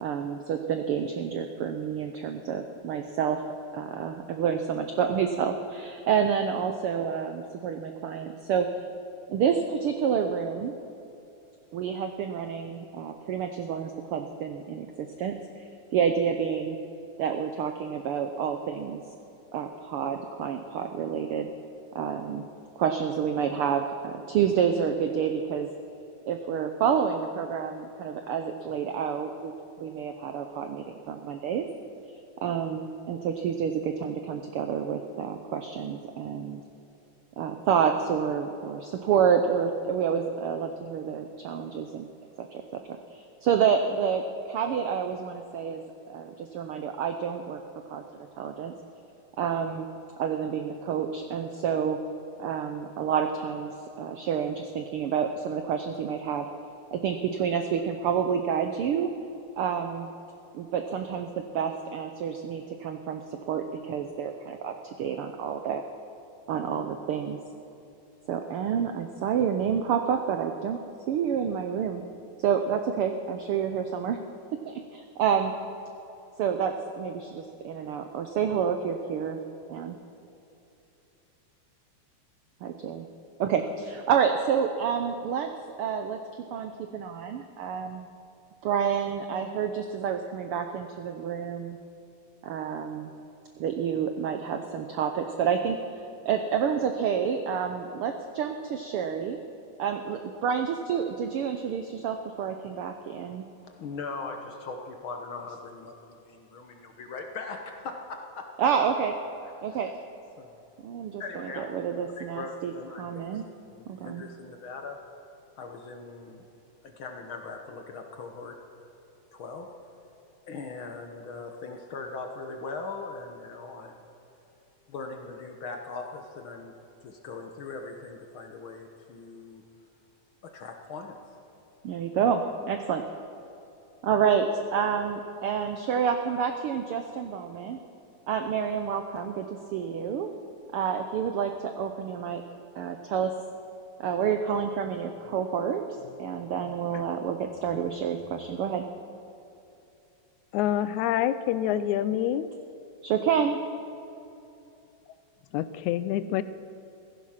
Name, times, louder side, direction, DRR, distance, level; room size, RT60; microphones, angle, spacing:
voice 1, 0.0-3.4 3.7-8.7 9.3-10.7 11.7-16.8 17.2-19.0 19.5-21.5 21.9-22.4 22.8-25.7 26.3-29.5 29.8-31.6 32.4-36.6 37.4-42.1 42.4-42.8 43.1-47.6 47.9-48.7 49.4-49.9 50.2-52.0 52.4-53.7 54.0-56.5 56.9-59.1 59.6-60.1 60.5-65.8 66.5-67.4 68.3-70.8 71.1-72.0 72.4-74.2 74.7-75.5 76.4-79.4 79.7-80.0 82.6-83.1 83.4-85.5 85.8-88.1 88.6-91.8 92.4-93.1 93.6-99.4 99.8-103.4 108.6-109.1 109.6-109.9 110.8-112.7 113.0-113.4 113.9-114.2 131.8-133.1 134.0-137.8 138.3-139.5 139.7-140.3 140.7-142.4 142.8-143.3 144.0-145.8 146.2-148.8 153.0-153.6, right 7 dB, 80° right, 6 dB, 1.2 m, -29 dB
voice 2, 103.6-108.5 109.4-109.8 110.4-110.6 111.2-111.7 112.2-113.4 113.7-115.0 115.6-116.4 116.8-118.6 119.3-119.7 120.5-124.0 124.9-126.8 127.0-129.6 130.4-131.2, left 4 dB, 60° left, 4 dB, 1.4 m, -40 dB
voice 3, 150.5-152.5 155.5-156.4, left 11 dB, 80° left, 14 dB, 2.0 m, -26 dB
16.0 x 15.5 x 5.8 m, 2.8 s
omnidirectional pair, 3.4 m